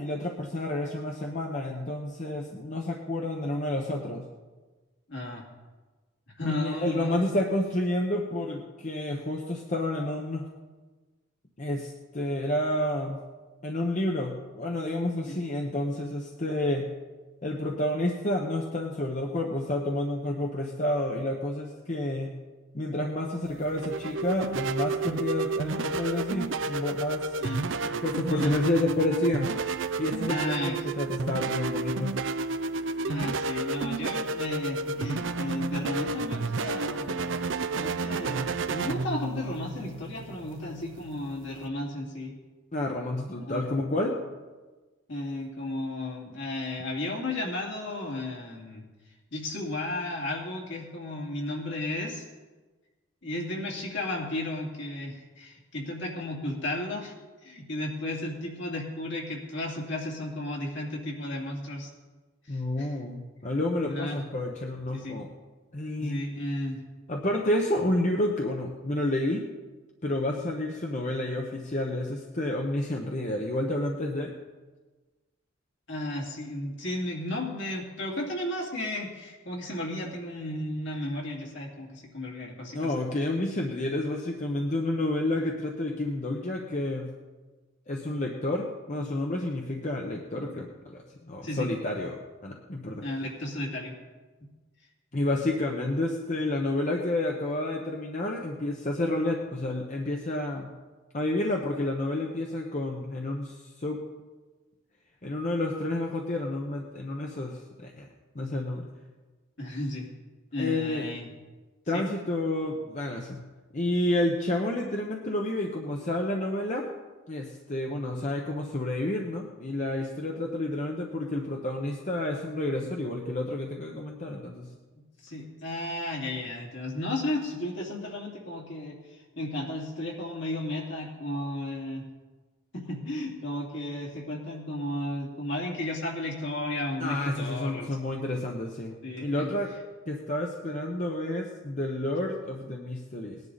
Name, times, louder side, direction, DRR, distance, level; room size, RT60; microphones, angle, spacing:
voice 1, 0.0-4.2 6.4-10.5 11.6-13.2 13.6-16.9 17.4-22.3 22.7-27.4 27.8-29.5 30.0-32.2 42.7-44.2 62.5-65.3 65.7-66.2 67.1-69.5 70.0-74.3 82.7-87.1 87.9-93.0 95.1-100.7 101.1-104.0 105.2-108.1 108.3-108.9 110.6-111.1 111.9-113.4 113.7-116.9 117.3-124.7 137.0-139.7 140.1-143.4, left 1 dB, 40° left, 0 dB, 1.1 m, -30 dB
voice 2, 5.1-5.4 6.3-7.3 15.3-15.4 27.4-27.6 28.3-28.6 30.3-30.8 33.0-42.4 43.4-43.6 45.1-48.8 49.3-52.2 53.2-57.1 57.4-61.9 62.4-63.0 63.8-64.2 64.9-65.2 66.0-66.8 75.9-82.9 91.4-91.7 93.0-94.0 94.4-94.5 109.6-110.1 110.5-111.3 111.9-112.0 124.9-132.0 132.7-137.9 139.0-139.5, left 1 dB, 60° left, -2 dB, 2.7 m, -34 dB
sound 1, 23.4-41.7, right 3 dB, 65° right, 0.6 m, -31 dB
19.0 x 10.5 x 4.1 m, 1.3 s
head